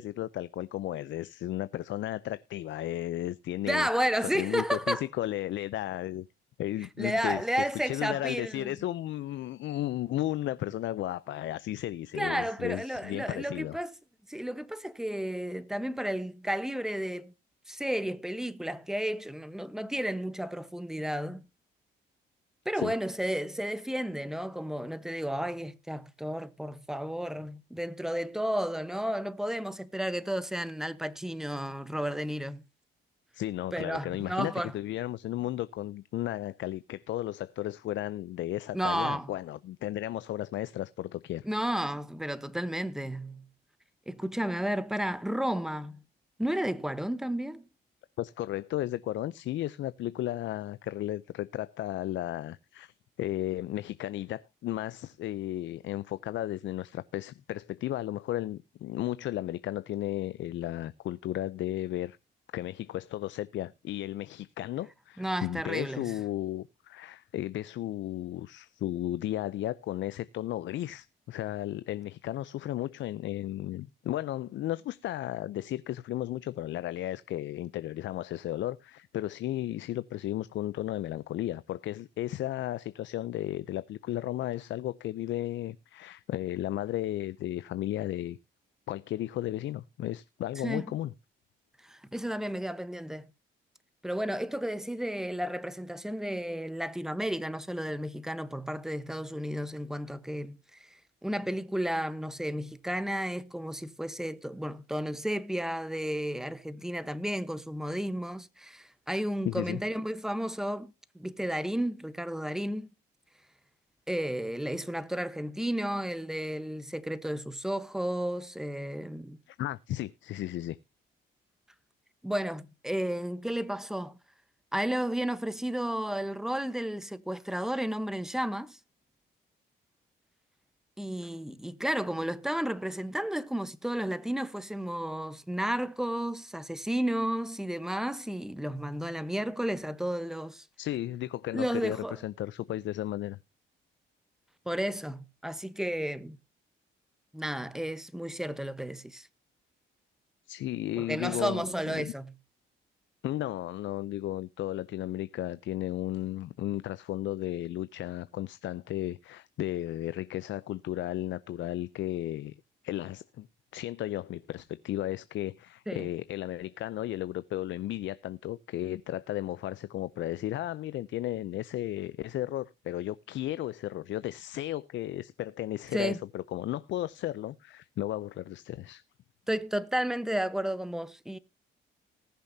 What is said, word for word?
decirlo tal cual como es, es una persona atractiva, es, tiene, ah, bueno, sí. El físico le, le da... Le da, le da el sex appeal. Decir, es un, un, una persona guapa, así se dice. Claro, es, pero es lo, lo, lo, que pasa, sí, lo que pasa es que también para el calibre de series, películas que ha hecho, no, no, no tienen mucha profundidad. Pero sí. Bueno, se, se defiende, ¿no? Como no te digo, ay, este actor, por favor, dentro de todo, ¿no? No podemos esperar que todos sean Al Pacino, Robert De Niro. Sí, no, pero, claro que no. Imagínate no, por... que viviéramos en un mundo con una cali que todos los actores fueran de esa no. talla. Bueno, tendríamos obras maestras por doquier. No, pero totalmente. Escúchame, a ver, para Roma, ¿no era de Cuarón también? Pues correcto, es de Cuarón, sí, es una película que re retrata la eh, mexicanidad más eh, enfocada desde nuestra pers perspectiva. A lo mejor el, mucho el americano tiene eh, la cultura de ver que México es todo sepia, y el mexicano no, es terrible. Ve, su, eh, ve su, su día a día con ese tono gris. O sea, el, el mexicano sufre mucho en, en... Bueno, nos gusta decir que sufrimos mucho, pero la realidad es que interiorizamos ese dolor, pero sí, sí lo percibimos con un tono de melancolía, porque es, esa situación de, de la película Roma es algo que vive eh, la madre de familia de cualquier hijo de vecino. Es algo sí. muy común. Eso también me queda pendiente. Pero bueno, esto que decís de la representación de Latinoamérica, no solo del mexicano por parte de Estados Unidos, en cuanto a que una película, no sé, mexicana es como si fuese, to bueno, tono sepia, de Argentina también, con sus modismos. Hay un sí, comentario sí. muy famoso, ¿viste Darín? Ricardo Darín. Eh, es un actor argentino, el del Secreto de sus ojos. Eh... Ah, sí, sí, sí, sí, sí. Bueno, eh, ¿qué le pasó? A él le habían ofrecido el rol del secuestrador en Hombre en Llamas. Y, y claro, como lo estaban representando, es como si todos los latinos fuésemos narcos, asesinos y demás, y los mandó a la miércoles a todos los... Sí, dijo que no quería dejó. representar su país de esa manera. Por eso, así que, nada, es muy cierto lo que decís. Sí, porque no digo, somos solo eso. No, no, digo, toda Latinoamérica tiene un, un trasfondo de lucha constante, de, de riqueza cultural, natural, que el, siento yo, mi perspectiva es que sí. eh, el americano y el europeo lo envidia tanto que trata de mofarse como para decir, ah, miren, tienen ese, ese error, pero yo quiero ese error, yo deseo que es pertenecer sí. a eso, pero como no puedo hacerlo, me voy a burlar de ustedes. Estoy totalmente de acuerdo con vos. Y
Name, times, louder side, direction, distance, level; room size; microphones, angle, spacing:
voice 1, 0.0-3.9 4.2-6.3 6.6-13.8 22.7-22.9 33.3-41.4 48.2-62.2 62.5-88.4 88.9-91.1 109.5-109.8 119.5-120.8 140.8-143.4 150.5-152.1 153.2-162.5 162.8-163.5 163.7-179.0, left 14 dB, 70° left, 0.5 m, -34 dB
voice 2, 3.7-5.0 7.0-8.7 12.2-13.9 14.3-17.3 17.7-21.4 22.6-32.6 33.7-34.7 38.7-39.3 41.4-43.4 44.1-46.0 46.4-47.7 65.2-66.2 90.6-90.9 91.8-93.3 94.0-112.9 114.1-119.4 122.2-124.2 124.7-128.8 131.0-140.6 141.5-142.2 144.7-146.4 147.3-149.3 151.0-152.3 165.9-166.1 175.9-176.2 179.5-181.4, equal, ahead, 1.0 m, -32 dB
19.5 x 6.9 x 2.7 m
cardioid pair, 90°, 20 cm